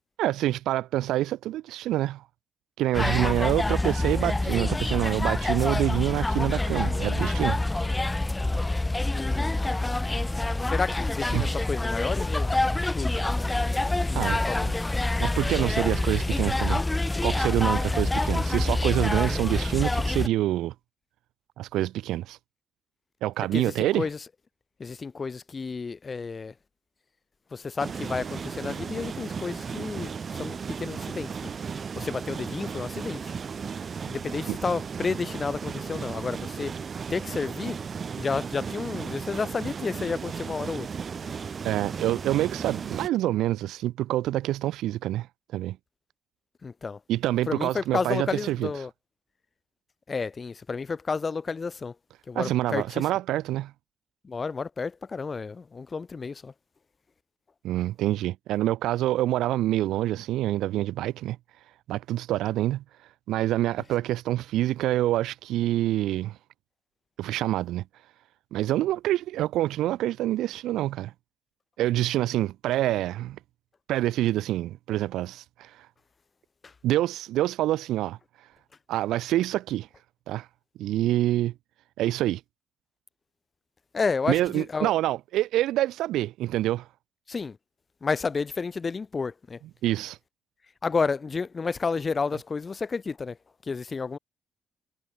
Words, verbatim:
É, se a gente parar pra pensar isso, é tudo destino, né? Que nem hoje de manhã eu tropecei e bati. Não, tropecei não, eu bati meu dedinho na quina da cama. É destino. Será que destino é só coisas maiores? Ah, mas por que não seria as coisas pequenas também? Qual que seria o nome das coisas pequenas? Se só coisas grandes são destino, o que seria o... as coisas pequenas? É o caminho até ele? Coisas, existem coisas que é, você sabe que vai acontecer na vida e existem coisas que são pequenos acidentes. Você bateu o dedinho, foi um acidente. Independente se estava predestinado a acontecer ou não. Agora, você ter que servir, já, já tinha um... Você já sabia que isso ia acontecer uma hora ou outra. É, eu, eu meio que sabia, mais ou menos assim, por conta da questão física, né? Também. Então. E também por causa que meu pai já ter servido. Do... É, tem isso. Pra mim foi por causa da localização. Que eu ah, você morava, você morava perto, né? Moro, moro perto pra caramba. É um quilômetro e meio só. Hum, entendi. É, no meu caso, eu morava meio longe, assim. Eu ainda vinha de bike, né? Bike tudo estourado ainda. Mas a minha, pela questão física, eu acho que... eu fui chamado, né? Mas eu não acredito... Eu continuo não acreditando em destino, não, cara. É o destino, assim, pré... pré-decidido, assim. Por exemplo, as... Deus, Deus falou assim, ó. Ah, vai ser isso aqui, tá? E é isso aí. É, eu acho Mesmo... que... Não, não. Ele deve saber, entendeu? Sim, mas saber é diferente dele impor, né? Isso. Agora, de, numa escala geral das coisas, você acredita, né? Que existem algumas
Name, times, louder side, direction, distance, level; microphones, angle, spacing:
voice 1, 0.2-2.2 2.8-7.9 11.3-11.5 14.1-14.7 15.2-16.8 17.2-20.7 21.6-22.4 23.2-24.1 34.5-34.6 41.6-45.3 45.5-45.8 47.1-48.7 52.3-53.7 57.6-61.4 61.9-62.8 63.3-66.4 67.2-67.8 68.5-71.1 71.8-73.4 73.9-75.7 76.8-78.2 78.9-79.9 80.3-80.5 80.8-81.5 82.0-82.4 84.3-86.9 89.8-90.2, right 14 dB, 85° right, 0.5 m, -26 dB
sound 1, 2.9-20.3, left 2 dB, 15° left, 1.3 m, -26 dB
voice 2, 9.1-9.7 10.6-12.5 12.9-13.1 14.1-14.7 23.5-24.2 24.8-26.5 27.5-31.5 31.9-33.3 34.1-36.7 37.1-37.8 38.2-40.9 41.2-41.3 46.6-47.0 47.5-48.9 50.1-51.9 52.3-53.0 54.2-56.5 76.6-76.7 83.9-84.9 87.3-87.6 88.0-89.6 90.8-93.4 93.7-94.2, left 4 dB, 35° left, 4.0 m, -31 dB
sound 2, 27.8-43.1, right 6 dB, 45° right, 4.1 m, -35 dB
cardioid pair, 90°, 0 cm